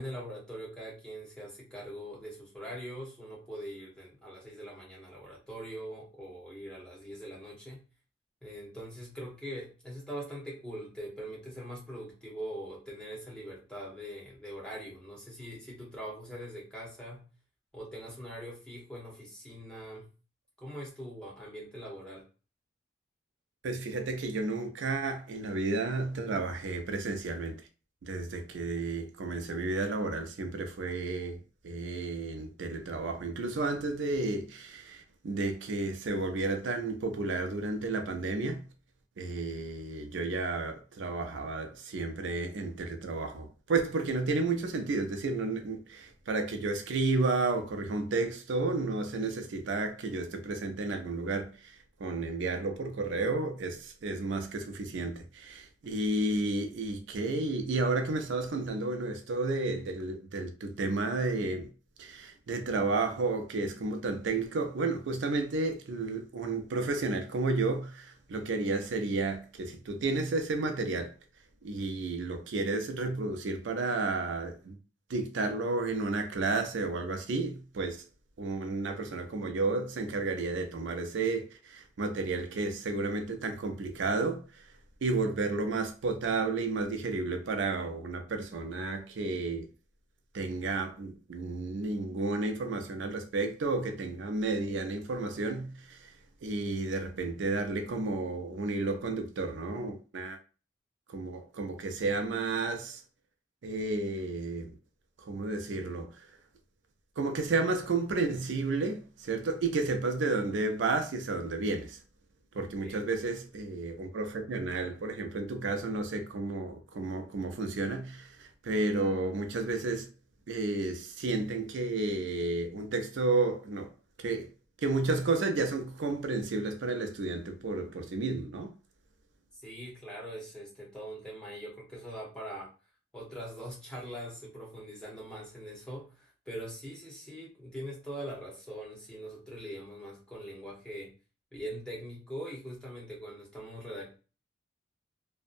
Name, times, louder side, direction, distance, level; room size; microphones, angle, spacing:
voice 1, 0.0-7.8 8.4-17.3 17.7-20.1 20.6-22.2 112.5-113.0 129.5-132.7 133.1-141.1 141.5-144.2, equal, 5° left, 0.9 m, -42 dB
voice 2, 23.6-27.5 28.0-31.4 31.6-38.6 39.2-61.7 62.0-71.1 71.6-74.8 75.1-78.0 78.4-84.7 85.0-89.7 90.3-96.2 96.4-100.4 101.1-103.0 103.6-104.8 105.2-106.3 107.2-112.0 112.5-120.1 120.5-123.9 124.2-124.5 124.8-128.7, right 3 dB, 80° right, 0.4 m, -32 dB
2.6 x 2.0 x 2.5 m
head